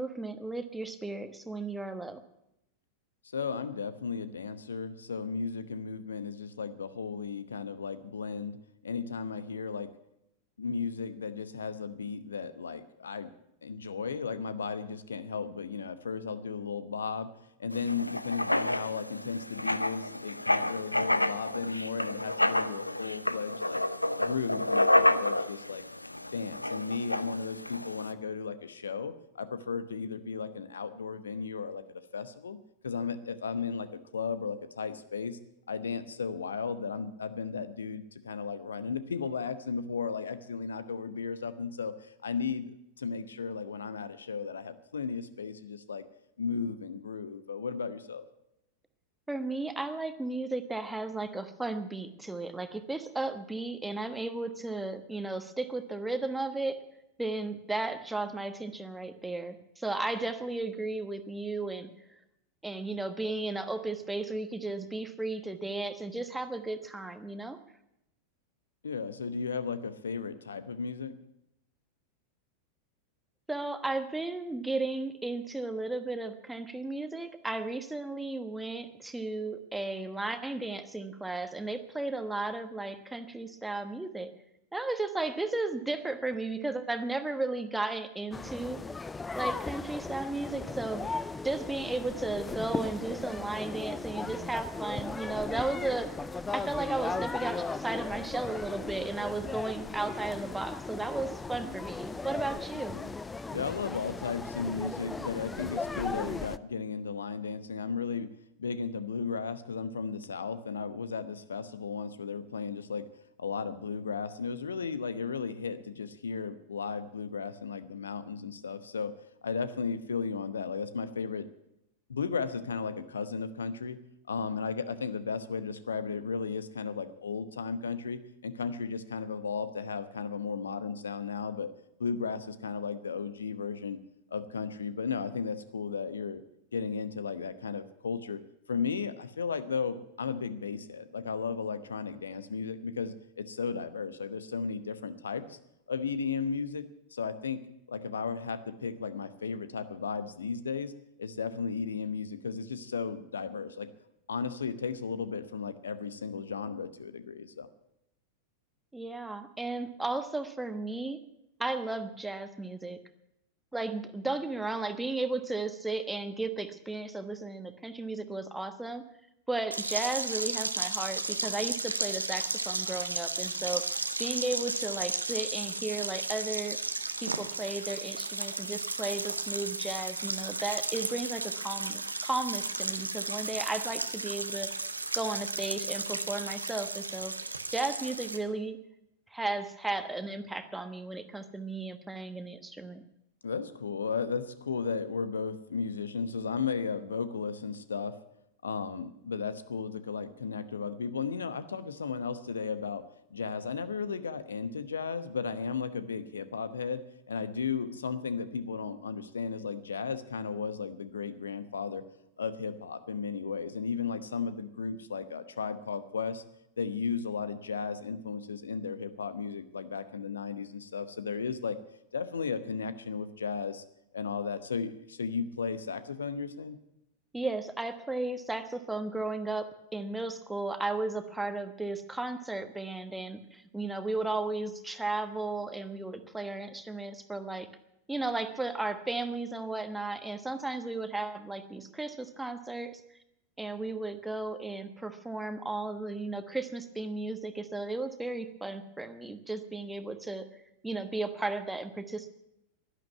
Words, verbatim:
movement lift your spirits when you are low? So I'm definitely a dancer. So music and movement is just like the holy kind of like blend. Anytime I hear like music that just has a beat that like I enjoy, like my body just can't help but, you know, at first I'll do a little bob, and then depending upon how like intense the beat is, it can't really hold the bob anymore, and it has to go to a full-fledged like groove and a full-fledged just like dance. And me, I'm one of those people when I go to like a show, I prefer to either be like an outdoor venue or like at a festival, because I'm if I'm in like a club or like a tight space, I dance so wild that I'm I've been that dude to kind of like run into people by accident before, or like accidentally knock over a beer or something. So I need to make sure like when I'm at a show that I have plenty of space to just like move and groove. But what about yourself? For me, I like music that has like a fun beat to it. Like if it's upbeat and I'm able to, you know, stick with the rhythm of it, then that draws my attention right there. So I definitely agree with you and and you know, being in an open space where you could just be free to dance and just have a good time, you know? Yeah, so do you have like a favorite type of music? So I've been getting into a little bit of country music. I recently went to a line dancing class and they played a lot of like country style music. And I was just like, this is different for me because I've never really gotten into like country style music. So just being able to go and do some line dancing and just have fun, you know, that was a, I felt like I was stepping outside of my shell a little bit and I was going outside of the box. So that was fun for me. What about you? Yeah, I love all types of music. So like you mentioned, uh, getting into line dancing. I'm really big into bluegrass because I'm from the South, and I was at this festival once where they were playing just like a lot of bluegrass, and it was really like it really hit to just hear live bluegrass in like the mountains and stuff. So I definitely feel you on that. Like that's my favorite. Bluegrass is kind of like a cousin of country, um, and I, get- I think the best way to describe it, it really is kind of like old time country, and country just kind of evolved to have kind of a more modern sound now, but bluegrass is kind of like the O G version of country. But no, I think that's cool that you're getting into like that kind of culture. For me, I feel like though I'm a big bass head. Like I love electronic dance music because it's so diverse. Like there's so many different types of E D M music. So I think like if I were to have to pick like my favorite type of vibes these days, it's definitely E D M music because it's just so diverse. Like honestly, it takes a little bit from like every single genre to a degree. So Yeah, and also for me, I love jazz music. Like, don't get me wrong, like being able to sit and get the experience of listening to country music was awesome. But jazz really has my heart because I used to play the saxophone growing up, and so being able to like sit and hear like other people play their instruments and just play the smooth jazz, you know, that it brings like a calm calmness to me because one day I'd like to be able to go on a stage and perform myself, and so jazz music really has had an impact on me when it comes to me and playing an instrument. that's cool. Uh, That's cool that we're both musicians. Cause I'm a, uh vocalist and stuff. Um, but that's cool to co- like connect with other people. And you know, I've talked to someone else today about jazz. I never really got into jazz, but I am like a big hip hop head, and I do something that people don't understand is like jazz kind of was like the great grandfather of hip hop in many ways. And even like some of the groups like uh, Tribe Called Quest, they use a lot of jazz influences in their hip hop music, like back in the nineties and stuff. So there is like definitely a connection with jazz and all that. So, so you play saxophone, you're saying? Yes, I played saxophone growing up in middle school. I was a part of this concert band, and you know, we would always travel and we would play our instruments for like, you know, like for our families and whatnot. And sometimes we would have like these Christmas concerts, and we would go and perform all the, you know, Christmas theme music. And so it was very fun for me just being able to, you know, be a part of that and participate.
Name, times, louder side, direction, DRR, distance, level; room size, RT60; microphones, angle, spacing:
voice 1, 0.0-2.2 49.3-56.8 57.2-61.9 62.6-67.6 73.5-84.3 84.7-88.8 89.3-91.1 91.4-96.1 96.5-103.0 158.9-161.2 161.6-163.0 163.7-169.0 169.5-176.8 177.2-184.7 185.1-187.3 187.7-188.8 189.3-193.0 227.3-237.7 238.1-243.0 243.6-250.5 250.8-252.4, right 2 dB, 5° right, 9 dB, 1.2 m, -35 dB
voice 2, 3.2-8.6 8.8-9.9 10.6-13.3 13.6-17.3 17.6-23.8 24.2-25.8 26.3-32.6 32.8-33.9 34.1-35.4 35.7-41.9 42.2-42.7 43.0-46.0 46.4-48.2 68.8-71.2 102.9-103.1 103.5-108.3 108.6-113.1 113.4-119.1 119.4-121.5 122.1-124.0 124.3-131.7 132.0-134.0 134.3-136.4 136.7-138.4 138.7-145.6 145.9-146.9 147.1-147.6 147.9-150.9 151.2-153.9 154.3-157.7 193.4-198.2 198.6-203.0 203.3-207.0 207.3-212.0 212.4-216.4 216.8-221.8 222.1-223.8 224.1-226.8, left 5 dB, 70° left, 14 dB, 0.9 m, -35 dB
Writing, 17.7-28.1, left 1 dB, 85° left, 0.5 m, -29 dB
sound 1, 88.3-106.6, left 4 dB, 10° left, 0.4 m, -37 dB
sound 2, 169.7-188.4, right 3 dB, 80° right, 0.9 m, -34 dB
11.5 x 11.5 x 9.4 m, 0.84 s
figure-of-eight pair, 90°, 0 cm